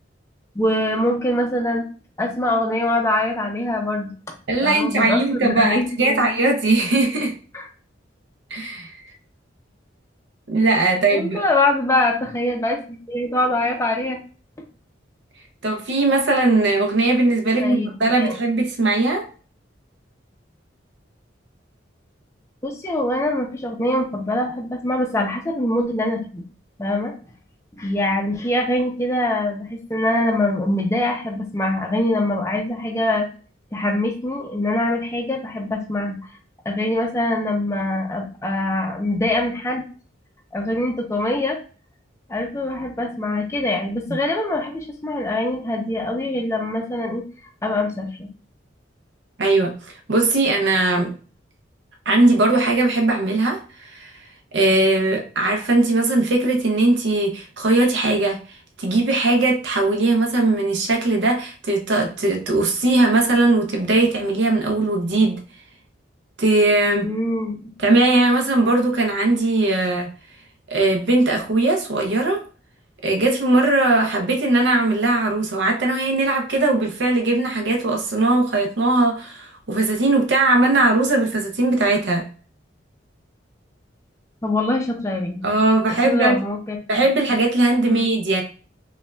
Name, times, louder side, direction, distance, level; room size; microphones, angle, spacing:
voice 1, 0.6-1.9 2.2-4.1 4.6-6.3 7.5-7.7 11.1-12.8 13.1-14.2 17.6-17.9 18.2-18.4 22.6-26.4 26.8-27.1 27.7-33.2 33.7-36.2 36.7-39.8 40.5-41.6 42.3-47.2 47.6-48.3 67.0-67.7 84.4-85.6 85.9-86.8 87.9-88.0, left 1 dB, 15° left, 0.5 m, -23 dB
voice 2, 4.5-7.3 8.5-9.0 10.5-11.4 15.6-19.3 49.4-51.1 52.1-54.1 54.5-58.4 58.8-65.4 66.4-67.1 67.8-70.1 70.7-72.4 73.0-82.3 85.4-86.4 86.9-88.4, right 2 dB, 65° right, 0.6 m, -19 dB
5.3 x 2.3 x 2.2 m
head